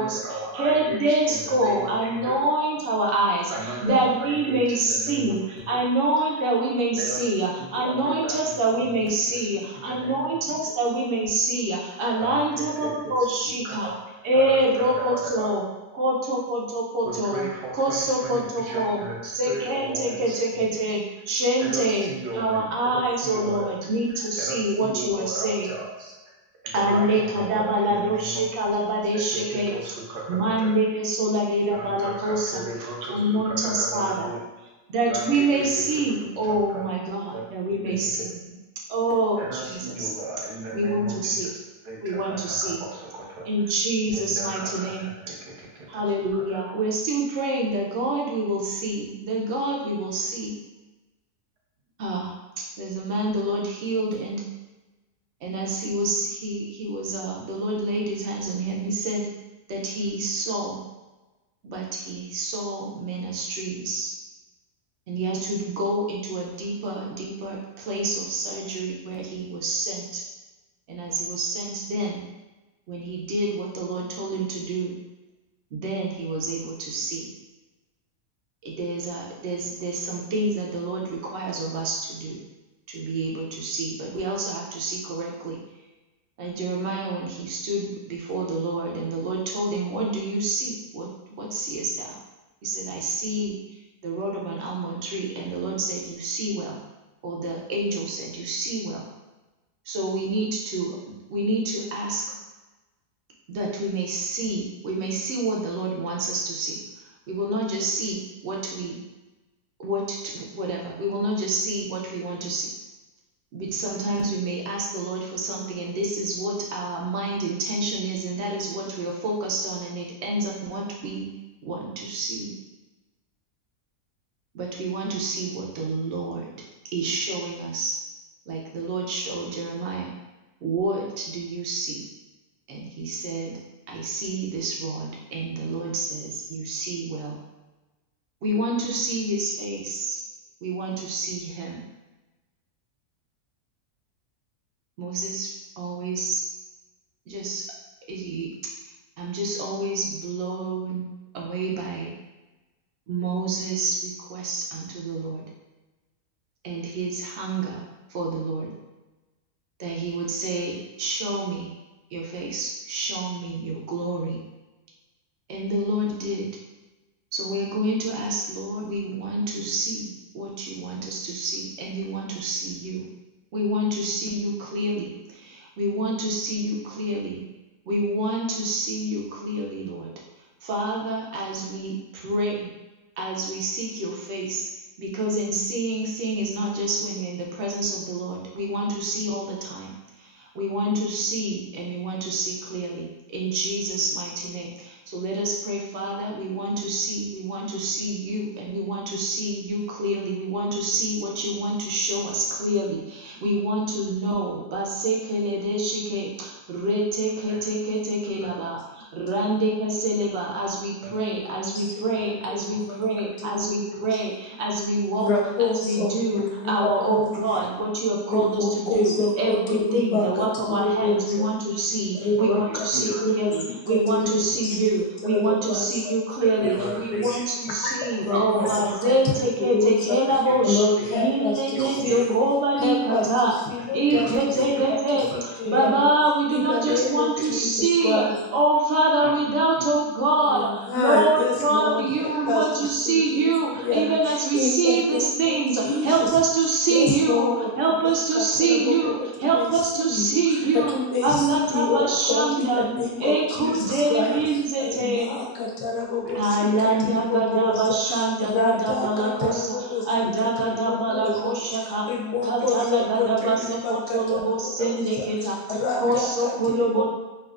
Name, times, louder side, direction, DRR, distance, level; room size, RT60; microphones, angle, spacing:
voice 1, 0.0-1.0 1.3-2.4 3.5-5.8 7.0-7.3 7.6-9.0 9.5-10.7 12.1-13.1 13.6-13.9 14.3-15.5 17.0-20.8 21.6-23.7 24.1-26.2 26.6-28.5 29.1-30.7 31.7-34.4 35.1-36.0 36.4-36.8 37.3-37.5 37.8-38.2 39.4-41.5 41.8-43.5 44.1-46.6 207.5-207.6 208.4-208.5 210.5-211.1 212.7-212.8 217.5-217.6 220.2-220.3 222.4-223.2 226.4-227.4 228.3-228.9 230.5-230.6 231.0-231.1 231.7-232.2 234.1-234.9 235.3-235.4 236.9-237.0 237.4-237.5 239.2-239.3 239.8-239.9 250.8-250.9 251.7-251.8 253.6-253.7 256.2-256.3 256.9-257.0, right 2 dB, 85° right, -3 dB, 1.3 m, -36 dB
voice 2, 0.5-13.9 14.2-15.6 15.9-17.5 17.7-19.0 19.3-25.7 26.7-29.7 30.3-32.6 33.1-34.3 34.9-38.4 38.9-40.1 40.7-41.5 42.0-42.8 43.5-45.1 45.9-50.5 52.0-54.4 55.4-59.3 59.7-60.8 61.6-64.1 65.1-70.2 70.9-72.2 72.9-75.0 75.7-77.3 78.6-82.4 82.9-85.6 86.4-91.1 91.4-92.2 92.6-93.6 94.0-96.8 97.2-99.0 99.9-102.2 103.5-106.8 107.3-109.0 109.8-112.7 113.5-121.3 121.6-122.5 124.5-126.5 126.9-127.9 128.5-130.1 130.6-132.0 132.7-133.6 133.9-137.4 138.4-140.2 140.6-141.8 145.0-146.4 147.3-147.6 148.1-148.5 149.2-152.1 153.1-155.5 156.6-157.8 158.1-158.7 159.8-161.7 162.1-164.4 165.5-166.5 167.3-173.1 173.5-177.4 177.9-180.1 180.6-182.7 183.2-184.7 185.0-189.9 190.2-215.3 215.6-230.8 231.1-233.6 233.9-238.2 238.5-252.9 253.2-255.3 256.3-259.8 260.1-262.1 262.4-265.6 266.0-267.1, right 2 dB, 60° right, -1 dB, 0.7 m, -26 dB
voice 3, 211.2-213.0 213.4-214.3 215.2-217.5 218.3-221.5 222.1-224.9 225.2-226.1 226.6-227.4 227.7-227.9 228.2-229.3 229.6-230.2 230.6-232.4 232.8-236.1 236.5-238.4 240.5-243.5 243.8-246.4 246.9-247.7 248.0-250.6 250.9-254.4 254.8-256.7 257.0-261.5 262.1-267.1, left 3 dB, 85° left, -1 dB, 1.2 m, -27 dB
3.4 x 2.4 x 2.4 m, 1.1 s
omnidirectional pair, 1.7 m